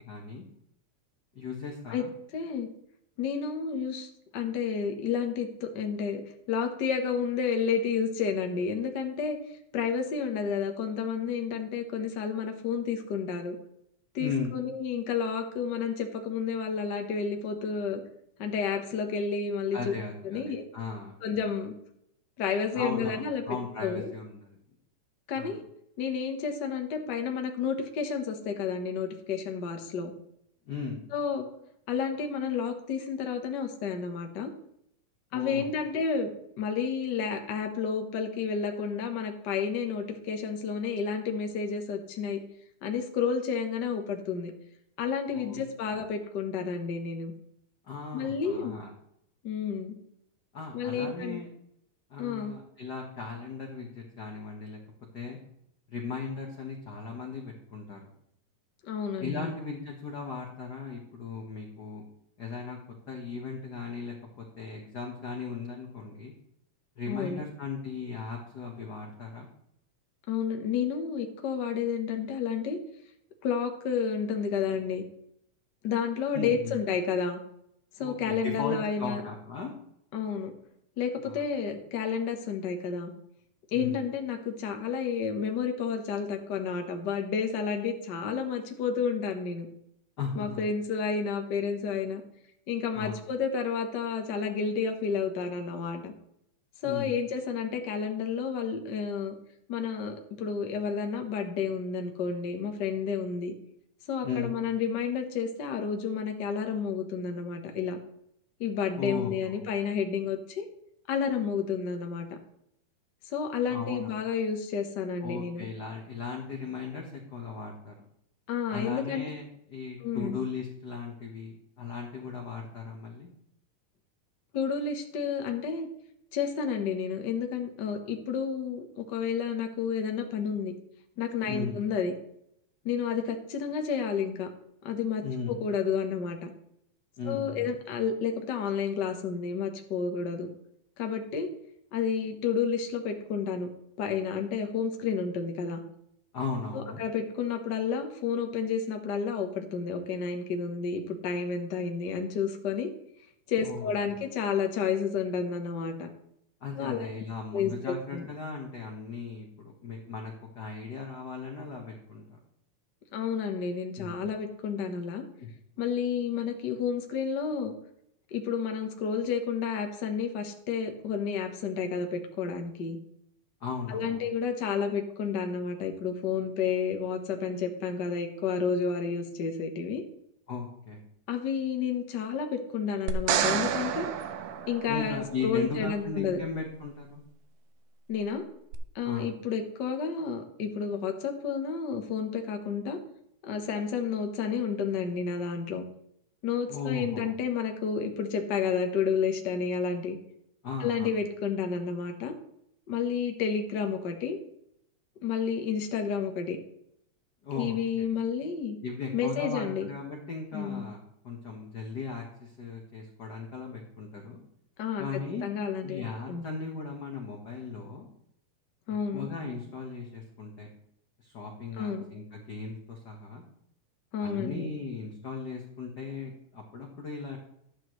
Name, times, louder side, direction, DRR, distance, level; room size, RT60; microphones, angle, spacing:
voice 1, 0.1-0.5 1.3-2.1 14.2-14.6 19.7-21.2 22.7-24.6 25.3-25.6 30.7-31.0 35.3-35.7 45.3-45.9 47.8-48.9 50.5-51.5 52.1-54.8 55.1-55.4 55.9-58.0 59.2-62.0 62.4-62.8 63.1-66.3 67.0-69.5 76.3-76.8 78.0-79.7 81.2-81.4 83.7-84.0 90.2-90.7 92.9-93.2 96.8-97.1 104.2-104.5 108.9-109.6 113.7-114.1 115.2-118.0 118.7-123.3 131.5-131.8 135.2-135.5 137.2-137.7 146.3-147.0 153.6-153.9 156.6-162.4 164.0-164.2 165.4-165.5 173.6-174.3 180.5-181.0 184.9-187.2 189.0-189.3 196.7-197.3 200.6-201.1 207.4-208.1 208.8-211.0 211.2-214.4 215.0-215.4 215.8-218.1 219.1-220.7 221.2-223.4 224.2-227.4, left 5 dB, 55° left, 0 dB, 1.2 m, -37 dB
voice 2, 2.3-2.7 3.2-6.2 6.5-9.4 9.7-13.6 14.1-18.0 18.4-19.9 20.3-20.7 21.2-21.7 22.4-24.1 25.3-25.6 26.0-30.1 31.1-31.5 31.9-34.5 35.3-36.3 36.6-42.4 42.8-44.5 45.0-47.3 48.1-48.8 49.4-50.0 50.7-51.4 52.2-52.5 58.9-59.5 67.1-67.4 70.3-72.8 73.4-75.0 75.8-77.4 78.0-79.2 80.1-80.5 81.0-83.1 83.7-89.7 90.4-92.2 92.7-96.1 96.8-99.3 99.7-103.5 104.1-108.0 108.6-110.6 111.1-112.3 113.2-115.7 118.5-119.2 120.0-120.4 124.5-125.9 126.3-130.7 131.2-132.1 132.8-134.5 134.8-136.5 137.3-140.5 141.0-141.5 141.9-143.7 144.0-145.8 146.7-152.9 153.5-156.1 156.8-157.1 157.5-158.2 163.1-165.2 165.8-167.7 168.3-173.0 173.9-180.0 181.3-184.0 184.7-186.4 188.1-188.4 188.9-193.0 193.4-195.8 196.4-200.2 200.8-202.3 202.9-204.4 205.2-206.6 207.5-208.8 209.1-209.9 210.5-210.8 214.8-215.1 215.4-216.0 216.3-216.4 218.9-219.3 221.8-222.0 224.1-224.7, left 6 dB, 80° left, 4 dB, 0.9 m, -31 dB
sound 1, 183.1-185.4 188.7-188.8, right 8 dB, 80° right, 2.3 m, -29 dB
11.5 x 9.8 x 3.1 m, 0.73 s
omnidirectional pair, 3.6 m